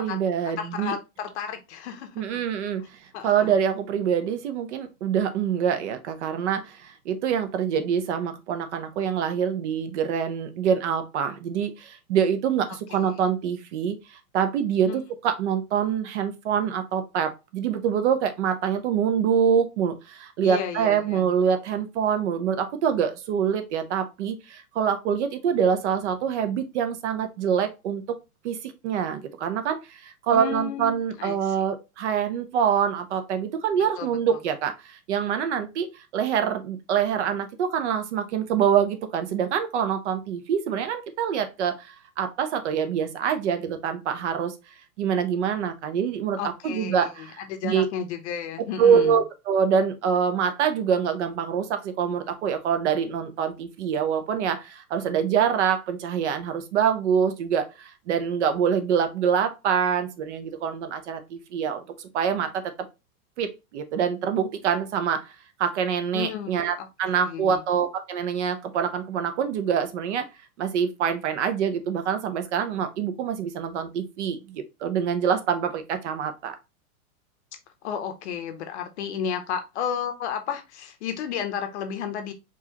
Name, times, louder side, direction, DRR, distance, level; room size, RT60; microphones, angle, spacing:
voice 1, 0.0-0.9 2.2-2.8 3.2-28.2 28.4-44.5 45.0-47.8 48.8-62.6 63.4-65.3 65.6-70.3 70.6-76.6, right 7 dB, 50° right, 8 dB, 0.7 m, -25 dB
voice 2, 0.6-2.2 3.1-3.5 12.9-13.1 14.8-15.0 20.4-21.3 30.3-31.5 34.0-34.1 46.4-49.2 66.1-66.5 66.8-67.6 77.8-82.3, left 8 dB, 50° left, 7 dB, 0.8 m, -32 dB
4.6 x 2.9 x 2.8 m, 0.25 s
supercardioid pair, 160°, 45 cm